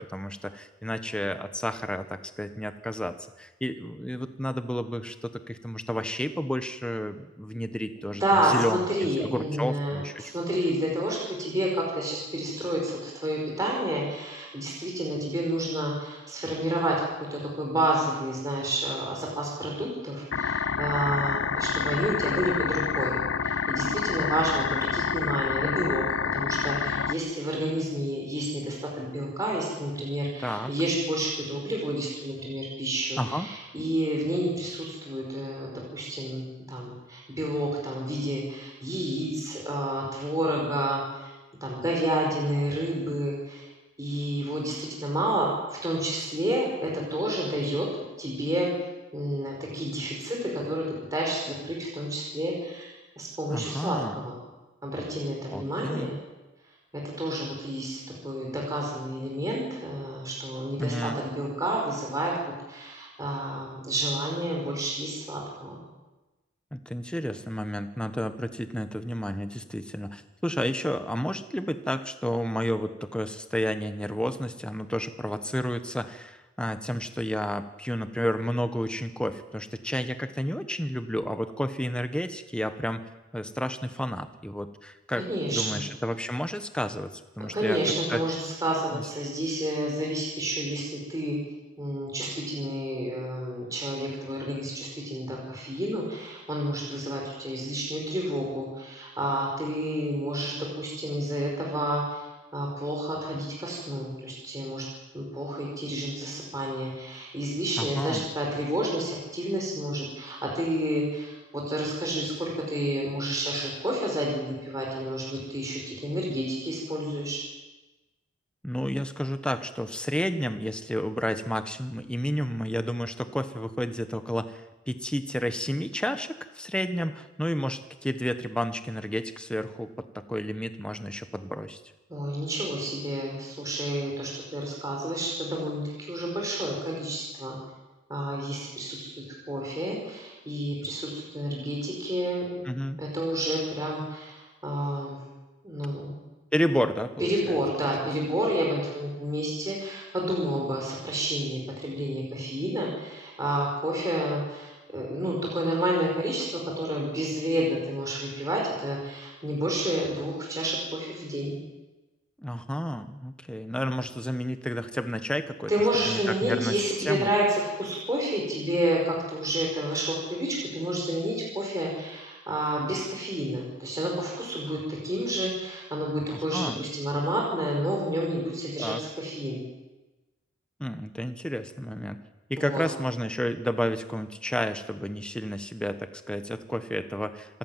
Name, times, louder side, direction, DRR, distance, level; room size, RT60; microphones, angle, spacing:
voice 1, 0.0-8.8 9.2-10.2 30.4-30.7 33.2-33.5 53.5-54.2 55.5-56.1 60.8-61.2 66.7-83.0 83.3-87.8 88.1-88.2 88.9-89.0 107.8-108.3 118.6-131.8 142.6-143.0 146.5-147.6 162.4-167.3 176.3-176.8 178.8-179.0 180.8-182.2 182.5-187.6, equal, 5° left, 9 dB, 1.2 m, -31 dB
voice 2, 8.2-17.0 17.3-23.2 23.4-26.1 26.3-41.3 41.6-43.7 44.0-47.9 48.2-48.7 49.1-54.4 54.8-56.1 56.9-62.3 62.7-65.8 85.2-85.8 87.5-91.4 91.8-102.3 102.5-104.8 105.1-117.4 132.1-137.6 138.1-142.7 143.0-145.2 145.6-146.2 147.2-161.5 165.7-179.6 182.6-182.8, right 1 dB, 15° right, -2 dB, 5.2 m, -30 dB
sound 1, 20.3-27.1, left 6 dB, 75° left, 0.7 m, -28 dB
26.5 x 14.0 x 9.3 m, 1.1 s
head